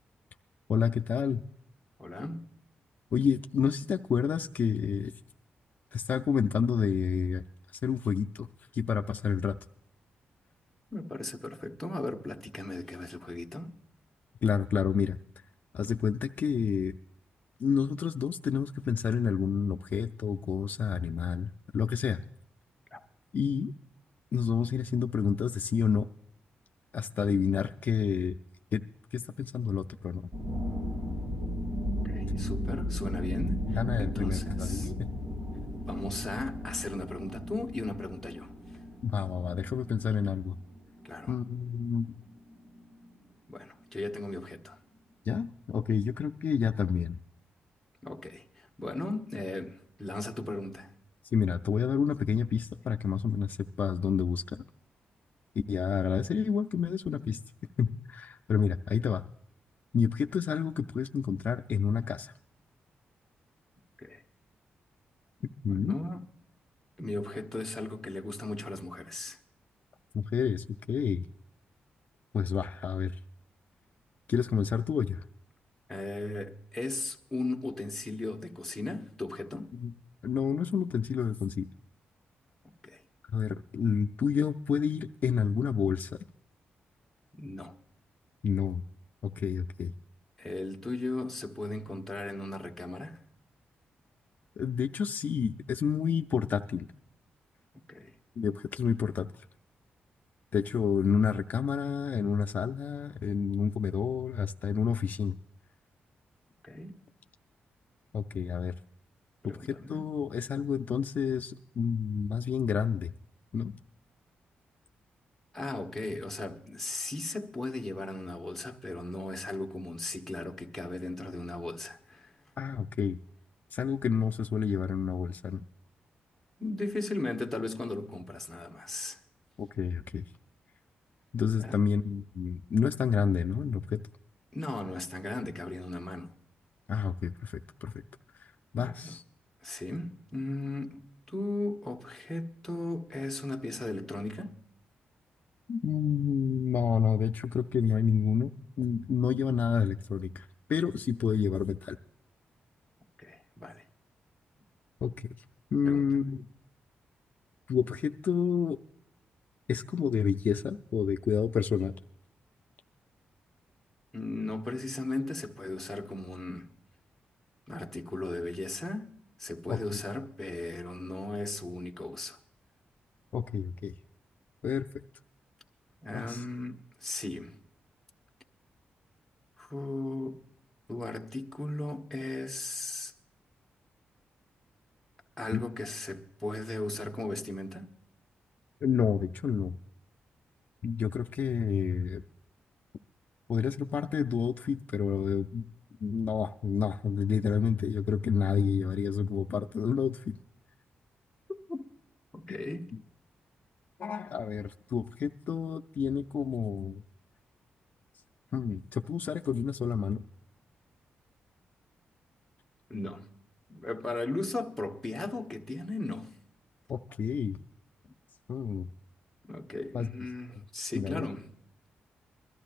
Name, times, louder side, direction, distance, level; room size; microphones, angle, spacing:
voice 1, 0.7-1.4 3.1-5.1 5.9-7.4 7.8-8.5 8.7-9.6 14.4-15.2 15.7-16.9 17.6-22.2 23.3-23.7 24.3-26.1 26.9-28.4 28.7-28.8 29.1-30.2 33.7-35.1 39.0-40.6 41.3-42.2 45.3-47.2 51.3-54.4 55.7-57.4 57.8-59.2 59.9-62.3 65.6-66.0 70.1-71.3 72.3-73.1 74.3-75.2 79.7-79.9 80.2-81.7 83.3-86.2 88.4-88.8 89.2-89.9 94.6-96.9 98.4-99.3 100.5-105.4 108.1-108.8 109.4-113.1 113.5-113.7 122.6-123.2 123.7-125.6 129.6-130.2 131.3-134.0 136.9-138.0 138.7-139.2 145.7-152.0 155.0-155.1 155.7-156.4 157.7-158.8 159.7-161.9 169.7-170.0 173.3-173.9 174.6-174.9 176.1-176.4 185.5-185.6 188.8-189.7 190.8-192.2 193.5-195.6 196.0-200.4 202.5-202.6 204.0-207.0 208.5-210.2 216.9-217.6 218.5-218.9 219.9-220.1 220.9-221.3, left 7 dB, 50° left, 0.4 m, -29 dB
voice 2, 2.0-2.5 10.9-13.7 22.9-23.0 32.0-34.9 35.7-38.5 41.0-41.3 43.5-44.8 48.0-50.9 64.0-64.2 65.7-66.2 67.0-69.4 75.9-79.7 82.8-83.0 87.4-87.7 90.4-93.2 97.9-98.1 106.6-107.0 109.4-110.1 115.5-122.3 126.6-129.2 131.6-131.8 134.5-136.3 138.8-139.2 139.6-144.6 153.2-153.8 155.8-156.0 164.1-166.7 167.7-172.4 176.0-177.6 179.6-180.4 180.9-183.1 185.4-187.9 201.5-201.9 202.3-202.9 212.9-213.3 213.7-216.4 219.5-221.5, left 2 dB, 5° left, 1.2 m, -37 dB
sound 1, 30.3-43.2, equal, 50° right, 3.7 m, -35 dB
23.0 x 13.5 x 2.5 m
wide cardioid pair, 165°, 4 cm